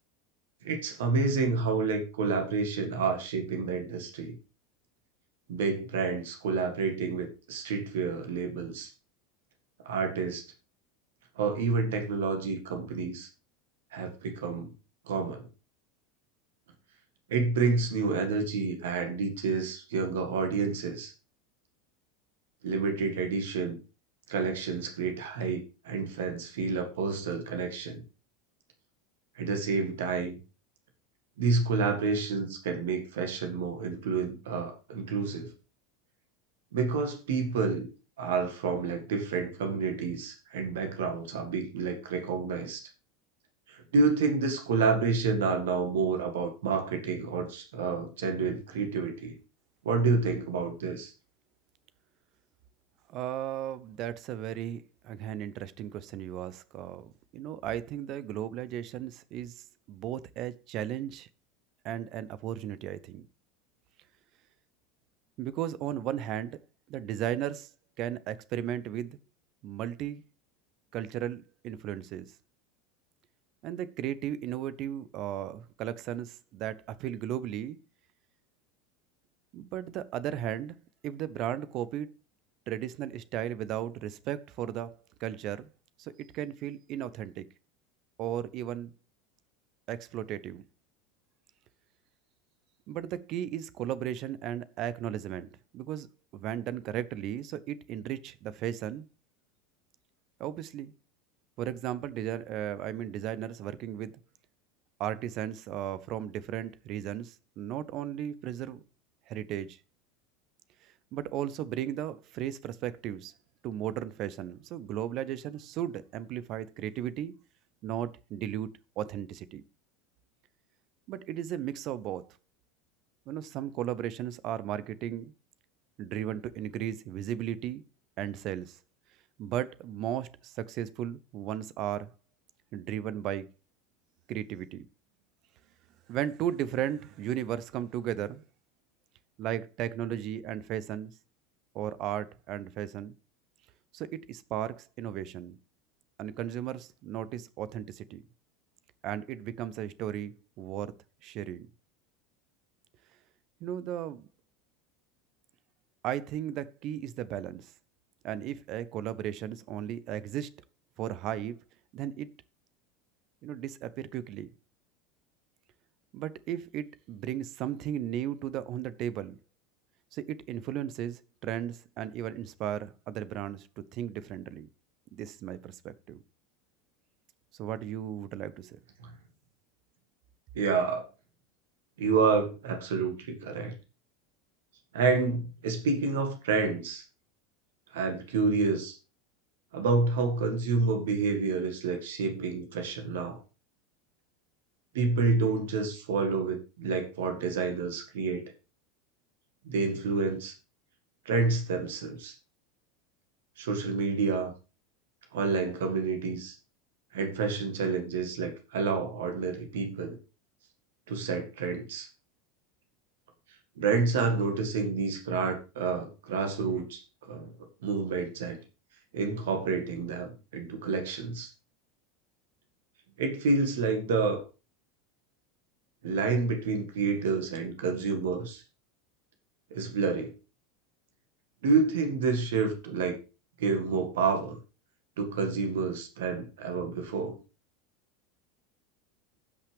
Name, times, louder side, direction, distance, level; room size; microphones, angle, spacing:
voice 1, 0.6-4.4 5.5-8.9 9.9-10.4 11.4-13.3 13.9-14.7 15.1-15.5 17.3-21.1 22.6-23.8 24.3-28.0 29.4-30.4 31.4-35.5 36.7-37.9 38.2-42.9 43.7-49.4 49.8-51.1 179.0-179.1 180.6-181.1 182.0-183.7 184.9-187.0 187.9-189.0 189.7-193.4 194.9-198.4 199.7-200.5 201.3-202.4 203.6-204.5 205.3-206.6 207.1-210.2 211.1-212.1 213.8-217.5 217.8-218.6 219.1-221.5 223.2-224.4 226.0-228.6 229.7-230.3 231.6-233.2 233.6-234.6 235.2-237.4, right 4 dB, 65° right, 1.9 m, -29 dB
voice 2, 53.1-61.3 61.8-63.3 65.4-66.6 66.9-67.7 68.0-69.2 69.6-70.2 70.9-72.3 73.6-77.8 79.5-80.8 81.0-82.1 82.7-84.9 85.2-85.7 86.0-87.5 88.2-88.9 89.9-90.6 92.9-96.1 96.3-99.0 100.4-100.9 101.6-104.2 105.0-108.8 109.3-109.8 111.1-113.3 113.6-117.3 117.8-119.6 121.1-122.4 123.3-125.3 126.0-127.8 128.2-128.8 129.4-132.1 132.7-133.5 134.3-134.9 136.1-138.4 139.4-141.1 141.7-143.2 143.9-145.6 146.2-148.2 149.0-150.9 151.2-151.7 153.6-154.3 156.0-157.7 158.2-160.5 161.0-161.6 161.9-162.3 163.4-164.5 166.1-169.4 170.1-173.7 173.9-174.7 175.1-176.2 177.6-178.8, right 11 dB, 45° right, 0.7 m, -35 dB
16.0 x 5.6 x 3.4 m
figure-of-eight pair, 80°, 0 cm